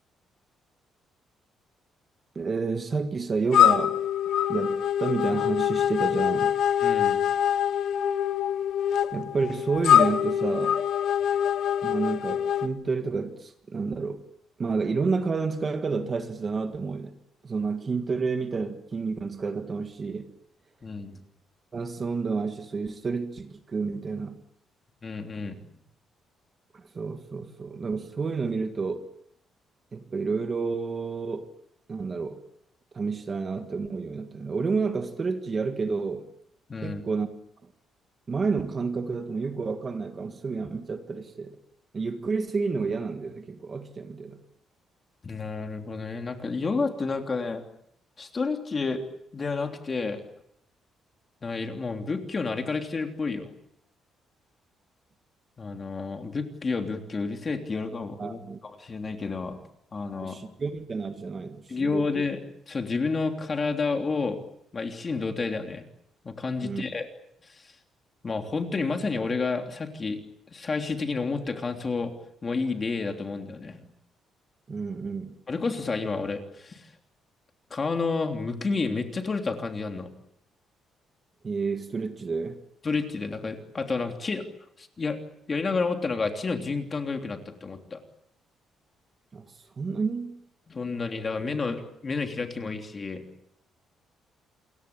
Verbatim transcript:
えーさっきさ、ヨガやったみたいな話してたじゃん。うん。やっぱりそういうのやるとさ、まあなんか筋トレとかつ、なんだろう。まあいろんな体の使い方が大切だなと思うよね。その筋トレみたいな筋肉の使い方もあるし、うん。ダンス運動もあるし、そういうストレッチ効くみたいな。うんうん。そうそうそう。だからそういうのを見ると、やっぱいろいろ、なんだろう、試したいなって思うようになったね。俺もなんかストレッチやるけど、うん。結構な、前の感覚だともよくわかんないからすぐやめちゃったりして、ゆっくりすぎるのが嫌なんだよね。結構飽きちゃうみたいな。なるほどね。なんか、ヨガってなんかね、ストレッチではなくて、なんかいろもう仏教のあれから来てるっぽいよ。あの、仏教、仏教うるせえって言われるかも、思うかもしれないけど、あの、修行みたいなやつじゃないの修修行っていうか。で、そう、自分の体を、まあ、一心同体だよね。まあ、感じうん。て、まあ、本当にまさに俺がさっき最終的に思った感想もいい例だと思うんだよね。うんうん。それこそさ、今俺、顔のむくみめっちゃ取れた感じあんの。えー、ストレッチで。ストレッチで、なんか、あとなんか血の、や、やりながら思ったのが血の循環が良くなったって思った。あ、そんなにそんなに、だから目の、目の開きもいいし、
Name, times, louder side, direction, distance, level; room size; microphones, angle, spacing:
voice 1, 2.3-4.0 4.5-6.5 9.1-10.8 11.8-14.2 14.6-17.1 17.4-20.3 21.7-24.4 26.7-29.1 29.9-31.5 31.9-32.4 32.9-36.3 36.8-37.3 38.3-41.6 41.9-44.4 58.2-58.6 60.2-62.2 66.6-66.8 74.7-75.3 81.4-82.6 89.3-90.4, right 4 dB, 25° right, 1.7 m, -30 dB
sound 1, 3.5-12.7, left 9 dB, 65° left, 1.6 m, -24 dB
voice 2, 6.8-7.2 20.8-21.2 25.0-25.6 36.7-37.0 45.2-47.6 48.2-49.0 49.3-50.2 51.4-53.5 55.6-59.6 59.9-60.4 61.7-62.4 62.7-64.4 64.7-65.8 66.2-67.1 67.4-67.7 68.2-70.2 70.5-72.1 72.4-73.9 75.5-76.9 77.7-80.1 82.8-84.4 84.8-85.2 85.5-88.0 90.7-93.2, left 4 dB, 25° left, 3.3 m, -30 dB
28.0 x 22.5 x 8.7 m
cardioid pair, 170°, 0 cm